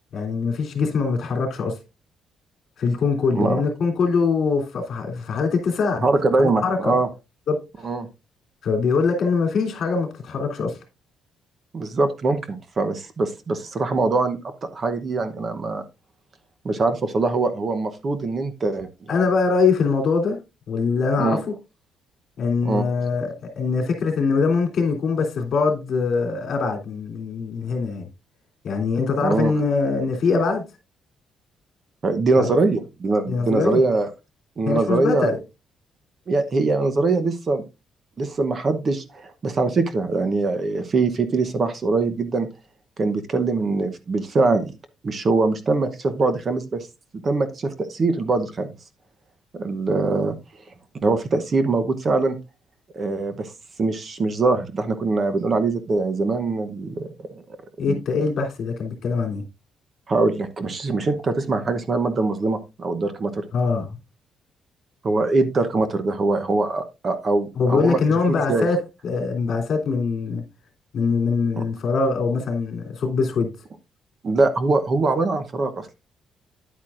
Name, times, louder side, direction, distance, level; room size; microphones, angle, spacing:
voice 1, 0.1-1.8 2.8-6.0 6.4-7.0 7.5-7.6 8.6-10.8 19.1-20.4 20.7-21.5 22.4-28.1 28.6-30.6 32.4-32.6 33.3-33.8 34.7-35.3 57.8-59.4 63.5-63.9 67.6-68.8 69.0-70.4 70.9-73.5, left 4 dB, 45° left, 3.2 m, -23 dB
voice 2, 6.0-7.1 7.8-8.1 11.7-14.4 14.7-15.8 16.6-18.9 21.2-21.4 22.6-22.9 29.2-29.5 32.0-34.1 34.6-35.4 36.3-37.6 38.2-42.5 43.0-44.7 45.0-46.9 47.2-48.7 49.5-50.4 51.0-52.4 52.9-53.5 53.8-57.4 57.9-58.0 60.1-63.4 65.0-68.0 68.5-68.7 71.6-71.7 74.2-75.9, right 3 dB, 30° right, 0.8 m, -22 dB
10.0 x 8.8 x 2.5 m
cardioid pair, 165°, 0 cm